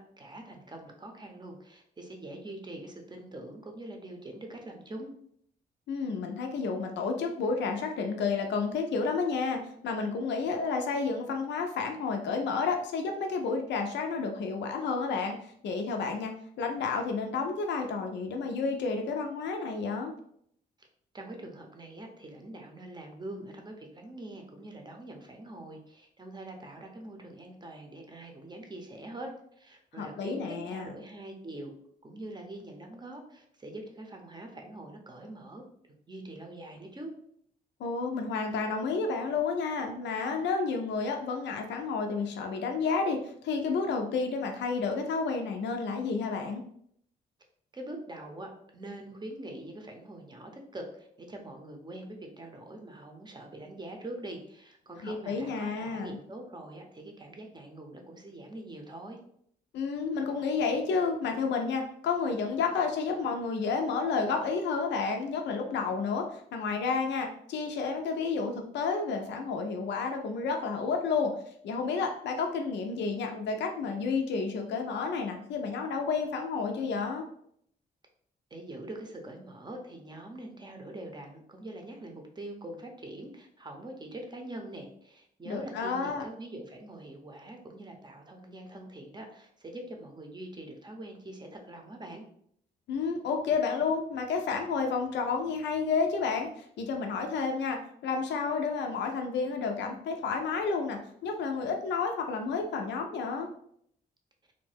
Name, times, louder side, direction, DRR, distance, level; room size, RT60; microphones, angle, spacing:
voice 1, 0.0-5.1 20.8-20.9 21.1-29.3 29.6-31.7 32.0-35.6 36.1-37.1 47.7-59.2 78.5-92.2, right 1 dB, 25° right, 3 dB, 0.6 m, -44 dB
voice 2, 5.9-16.3 16.6-20.1 30.0-30.9 37.8-46.6 55.0-56.2 59.7-71.3 71.6-77.3 85.5-86.2 92.9-103.5, left 4 dB, 70° left, 4 dB, 0.4 m, -31 dB
2.6 x 2.1 x 3.3 m, 0.68 s
cardioid pair, 70°, 19 cm